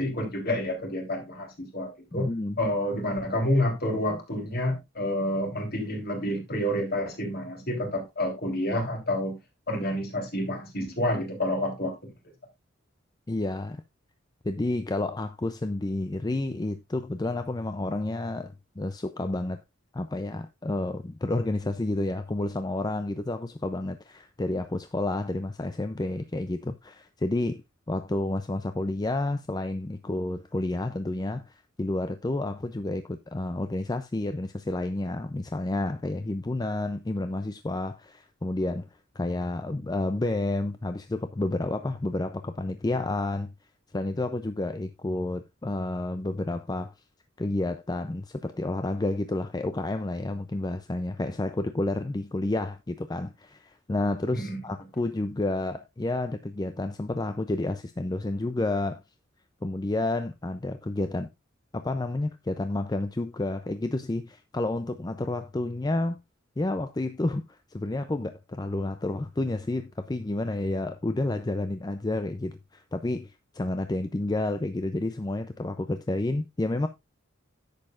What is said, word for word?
ikut juga ya kegiatan mahasiswa gitu, hmm. uh, di mana kamu ngatur waktunya, uh, mentingin lebih prioritasin mana sih, tetap uh, kuliah atau organisasi mahasiswa gitu kalau waktu-waktu mendesak? Iya, jadi kalau aku sendiri itu kebetulan aku memang orangnya uh, suka banget apa ya uh, berorganisasi gitu ya, kumpul sama orang gitu tuh aku suka banget dari aku sekolah, dari masa S M P kayak gitu. Jadi waktu masa-masa kuliah, selain ikut kuliah tentunya di luar itu aku juga ikut uh, organisasi organisasi lainnya, misalnya kayak himpunan himpunan mahasiswa, kemudian kayak uh, B E M, habis itu ke beberapa apa beberapa kepanitiaan. Selain itu aku juga ikut uh, beberapa kegiatan seperti olahraga gitulah, kayak U K M lah ya mungkin bahasanya, kayak ekstrakurikuler di kuliah gitu kan. Nah terus aku juga ya ada kegiatan, sempat lah aku jadi asisten dosen juga, kemudian ada kegiatan apa namanya kegiatan magang juga kayak gitu sih. Kalau untuk ngatur waktunya ya waktu itu sebenarnya aku nggak terlalu ngatur waktunya sih, tapi gimana ya ya udahlah jalanin aja kayak gitu, tapi jangan ada yang ditinggal kayak gitu, jadi semuanya tetap aku kerjain. Ya memang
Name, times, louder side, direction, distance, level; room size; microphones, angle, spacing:
voice 1, 0.0-2.3 2.6-9.4 9.7-12.1 54.3-54.6, left 1 dB, 50° left, 3.5 m, -29 dB
voice 2, 2.1-2.6 13.3-13.8 14.4-19.6 19.9-27.6 27.9-38.9 39.1-43.5 43.9-46.9 47.4-59.0 59.6-61.3 61.7-66.2 66.6-76.9, left 2 dB, 20° left, 0.4 m, -30 dB
10.5 x 7.7 x 2.5 m
head